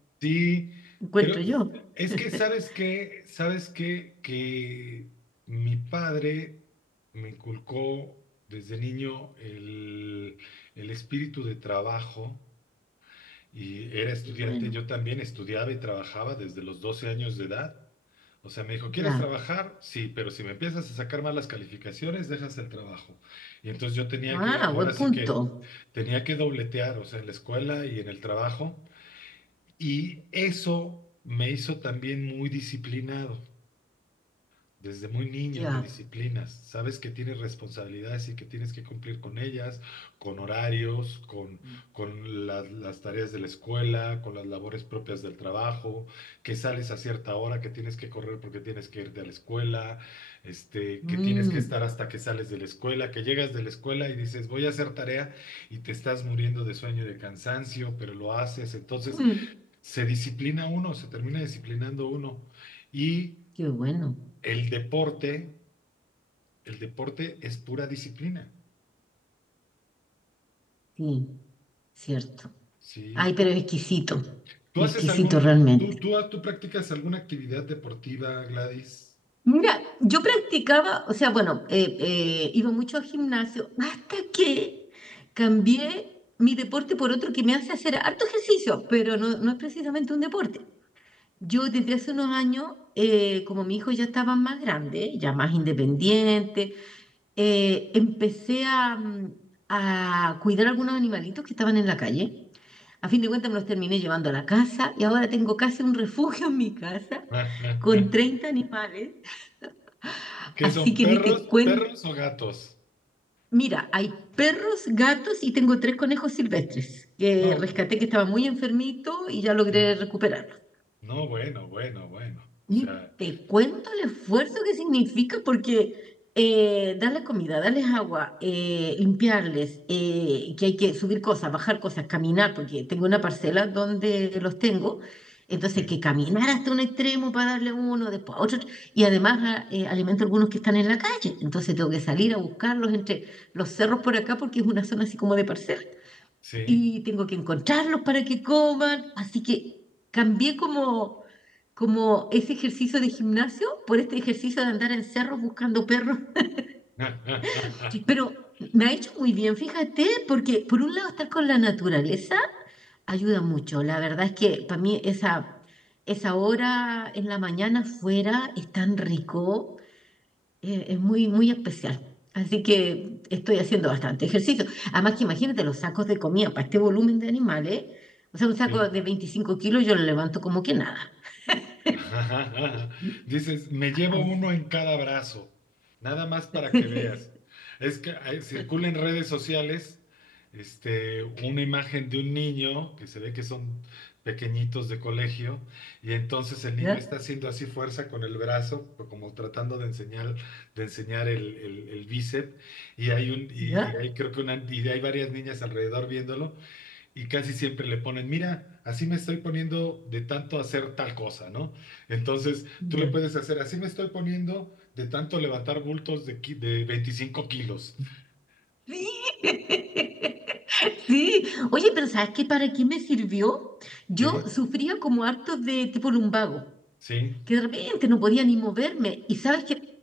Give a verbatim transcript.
Sí, pero Encuentro yo. es que, ¿sabes qué? ¿Sabes qué? Que mi padre me inculcó desde niño el, el espíritu de trabajo y era Qué estudiante, bueno, yo también estudiaba y trabajaba desde los doce años de edad. O sea, me dijo, ¿quieres ya. trabajar? Sí, pero si me empiezas a sacar malas calificaciones, dejas el trabajo. Y entonces yo tenía que, Ah, ahora buen sí que, punto. tenía que dobletear, o sea, en la escuela y en el trabajo. Y eso me hizo también muy disciplinado. Desde muy niño me Ya. disciplinas. Sabes que tienes responsabilidades y que tienes que cumplir con ellas, con horarios, con, con la- las tareas de la escuela, con las labores propias del trabajo, que sales a cierta hora, que tienes que correr porque tienes que irte a la escuela, este, que tienes que Mm, estar hasta que sales de la escuela, que llegas de la escuela y dices, voy a hacer tarea y te estás muriendo de sueño y de cansancio, pero lo haces. Entonces, mm, se disciplina uno, se termina disciplinando uno. Y qué bueno. el deporte, el deporte es pura disciplina. Sí, cierto. Sí, Ay, pero es tú, exquisito. tú haces Exquisito alguna, tú, realmente. tú, tú practicas alguna actividad deportiva, Gladys. Mira, yo practicaba, o sea, bueno, eh, eh, iba mucho al gimnasio hasta que cambié mi deporte por otro que me hace hacer harto ejercicio, pero no, no es precisamente un deporte. Yo desde hace unos años, eh, como mi hijo ya estaba más grande, ya más independiente, eh, empecé a, mm, a cuidar algunos animalitos que estaban en la calle. A fin de cuentas me los terminé llevando a la casa y ahora tengo casi un refugio en mi casa con treinta animales. ¿Qué Así son que ni te perros, cuento. perros o gatos? Mira, hay perros, gatos y tengo tres conejos silvestres que No, rescaté que estaba muy enfermito y ya logré recuperarlos. no, bueno, bueno, bueno. O Ni sea, te cuento el esfuerzo que significa porque eh, darles comida, darles agua, eh, limpiarles, eh, que hay que subir cosas, bajar cosas, caminar, porque tengo una parcela donde los tengo, entonces hay sí, que caminar hasta un extremo para darle uno, después a otro, y además a- eh, alimento a algunos que están en la calle, entonces tengo que salir a buscarlos entre los cerros por acá porque es una zona así como de parcela sí, y tengo que encontrarlos para que coman, así que cambié como, como ese ejercicio de gimnasio por este ejercicio de andar en cerros buscando perros, pero me ha hecho muy bien, fíjate, porque por un lado estar con la naturaleza ayuda mucho, la verdad es que para mí esa, esa hora en la mañana fuera es tan rico, eh, es muy, muy especial. Así que estoy haciendo bastante ejercicio. Además que imagínate los sacos de comida para este volumen de animales. O sea, un saco sí. de veinticinco kilos yo lo levanto como que nada. Dices, me llevo Así. uno en cada brazo, nada más para que veas. Es que eh, circula en redes sociales este, una imagen de un niño que se ve que son pequeñitos de colegio y entonces el niño ¿Ya? está haciendo así fuerza con el brazo, como tratando de enseñar, de enseñar el, el, el bíceps y hay un y, y ¿Ya? hay creo que una, y hay varias niñas alrededor viéndolo y casi siempre le ponen, mira, así me estoy poniendo de tanto hacer tal cosa, ¿no? Entonces, tú le ¿Ya? puedes hacer, así me estoy poniendo de tanto levantar bultos de, ki- de veinticinco kilos. Sí. Sí. Oye, pero ¿sabes qué? ¿Para qué me sirvió? Yo Sí, sufría como harto de tipo lumbago, sí, que de repente no podía ni moverme. Y ¿sabes qué?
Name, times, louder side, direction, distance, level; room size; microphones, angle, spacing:
voice 1, 0.2-0.9 1.2-1.4 2.0-5.1 5.5-6.5 7.1-8.1 8.5-12.4 13.1-17.7 18.4-25.3 25.6-29.4 29.8-31.0 31.2-33.5 34.8-59.5 59.8-63.4 64.4-65.5 66.7-68.5 72.8-73.5 74.7-75.5 75.8-79.0 107.3-108.1 110.6-111.4 111.7-112.7 117.4-117.7 119.7-119.9 121.0-122.4 122.8-123.4 135.8-136.0 146.4-146.8 157.0-158.0 178.7-178.9 181.9-185.5 186.0-187.2 187.5-189.9 190.2-218.2 224.2-224.5 227.0-227.4, left 3 dB, 50° left, 0.8 m, -31 dB
voice 2, 1.1-1.6 2.1-2.2 14.4-14.7 19.0-19.2 24.3-25.5 35.6-35.8 41.6-41.8 51.0-51.6 59.1-59.4 63.6-64.1 71.0-71.3 72.1-72.3 73.1-74.2 74.8-75.8 79.4-86.0 86.4-90.5 91.4-97.0 97.4-99.3 99.7-102.3 103.0-107.2 107.8-109.5 110.0-111.8 113.5-116.9 117.2-120.4 122.7-122.9 123.2-125.9 126.4-135.2 135.5-146.2 146.7-149.6 150.1-151.1 151.8-156.6 157.4-158.3 158.6-162.5 163.1-165.4 166.1-169.7 170.6-172.0 172.3-177.8 178.3-182.0 183.0-183.1 184.1-184.3 186.7-187.1 188.5-188.6 196.8-197.0 203.6-203.9 212.8-213.1 218.9-226.6 227.5-229.7, equal, 5° left, 1.5 m, -24 dB
29.0 x 20.5 x 4.3 m
head